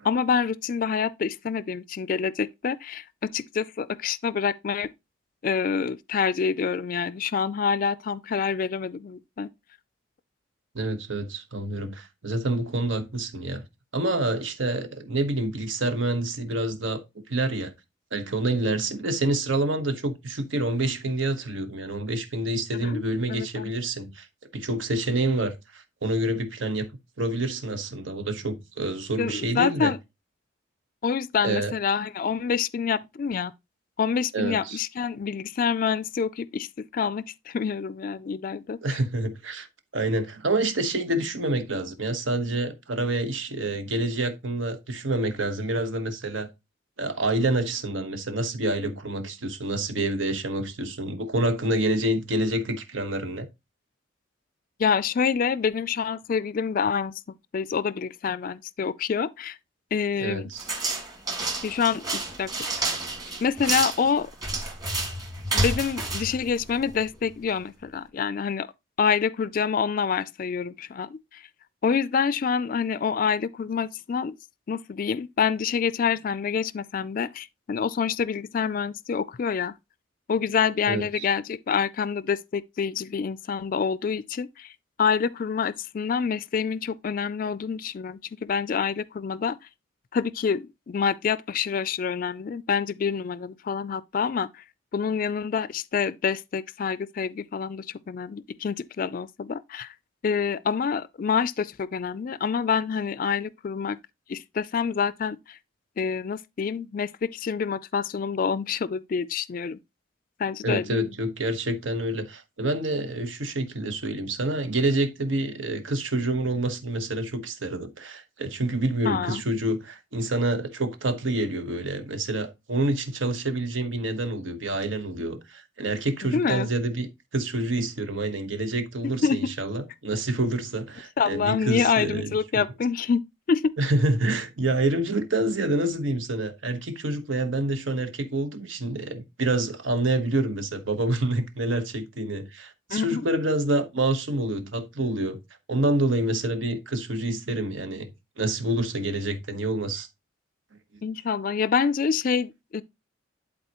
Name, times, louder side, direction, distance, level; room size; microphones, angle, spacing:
voice 1, 0.0-4.9 5.4-9.5 22.7-23.0 23.3-23.7 29.2-30.0 31.0-33.5 34.0-39.0 54.8-57.1 57.5-59.6 59.9-60.5 61.6-63.0 63.4-64.3 65.5-68.7 69.0-71.4 71.8-74.4 74.7-79.7 80.3-84.7 85.0-89.6 90.1-94.6 94.9-99.9 100.2-104.0 104.3-105.6 106.0-109.8 110.4-111.1 119.1-119.4 126.2-126.7 129.0-129.4 131.2-133.7 142.9-143.2 151.0-152.8, left 6 dB, 45° left, 0.3 m, -27 dB
voice 2, 10.7-13.6 13.9-17.0 17.3-17.7 18.1-24.3 24.5-26.9 27.2-29.9 31.4-31.7 34.3-34.8 38.8-39.7 39.9-46.5 47.0-53.5 60.2-60.7 80.9-81.3 110.6-132.6 133.8-145.4 145.7-148.1 148.4-150.1, right 2 dB, 85° right, 1.1 m, -27 dB
sound 1, 60.6-67.1, right 2 dB, 20° right, 1.8 m, -30 dB
11.0 x 4.1 x 2.9 m
head